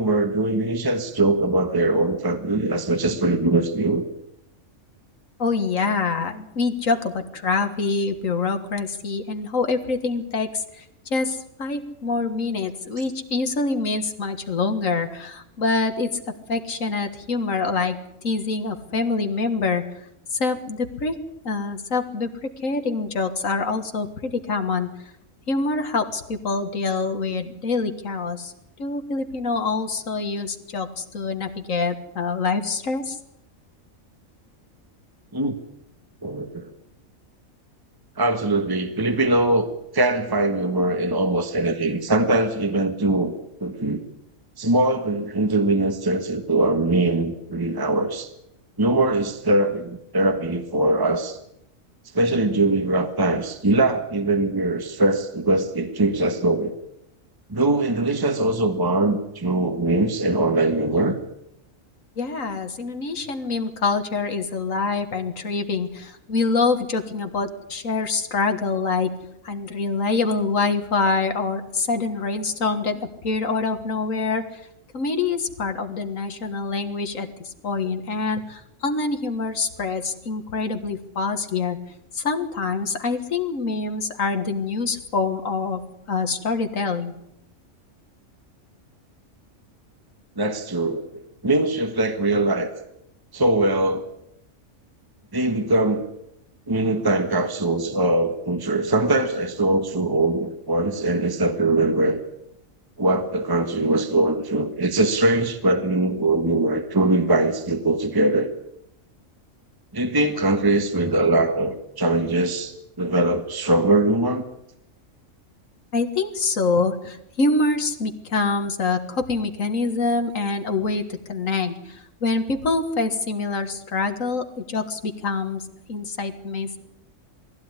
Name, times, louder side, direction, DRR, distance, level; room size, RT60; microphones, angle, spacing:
voice 1, 0.0-4.0 35.3-35.6 36.2-36.7 38.2-39.7 39.9-43.3 43.6-44.0 44.6-48.3 48.8-51.4 52.1-56.7 57.5-61.2 90.4-91.1 91.4-92.7 93.3-94.1 95.3-96.0 96.7-102.2 103.0-108.5 109.9-114.4, right 2 dB, 15° right, 7 dB, 1.4 m, -21 dB
voice 2, 5.4-10.9 11.1-16.2 16.5-18.0 18.2-19.8 20.3-21.1 21.4-24.9 25.5-28.5 28.8-33.2 62.2-69.1 69.4-74.6 74.9-81.8 82.1-85.8 86.1-87.1 115.9-125.6 125.9-126.8, left 4 dB, 80° left, 7 dB, 2.0 m, -25 dB
21.0 x 16.0 x 9.7 m, 0.80 s
omnidirectional pair, 1.4 m